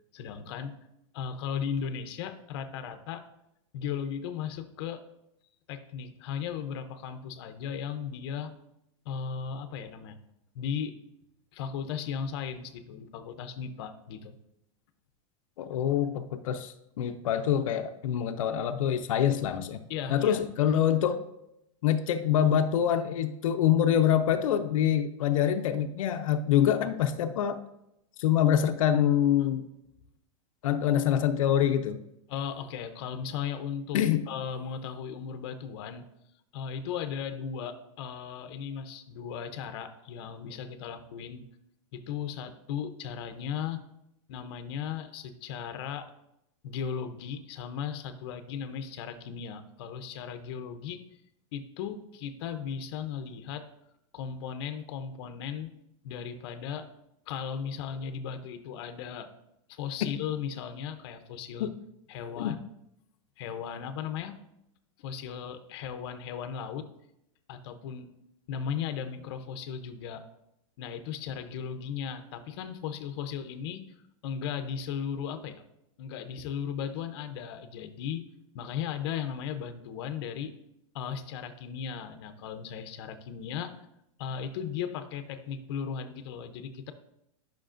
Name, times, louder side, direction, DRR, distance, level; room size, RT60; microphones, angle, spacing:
voice 1, 0.1-0.8 1.1-3.2 3.7-5.0 5.7-8.5 9.0-10.2 10.5-10.9 11.5-14.3 19.9-20.4 32.3-34.0 34.3-36.0 36.5-41.4 41.9-43.8 44.3-46.1 46.6-51.0 51.5-53.6 54.1-55.7 56.0-56.9 57.3-59.3 59.7-61.7 62.1-62.6 63.4-64.4 65.0-66.9 67.5-68.1 68.5-70.2 70.8-73.8 74.2-75.6 76.0-78.2 78.5-80.5 80.9-83.7 84.2-86.9, left 7 dB, 50° left, 8 dB, 0.7 m, -36 dB
voice 2, 15.6-19.8 20.1-21.2 21.8-27.6 28.2-29.6 30.6-32.0 33.9-34.2 61.6-61.7 62.4-62.5, left 10 dB, 90° left, 7 dB, 0.6 m, -25 dB
9.9 x 5.8 x 2.5 m, 0.83 s
supercardioid pair, 165°, 17 cm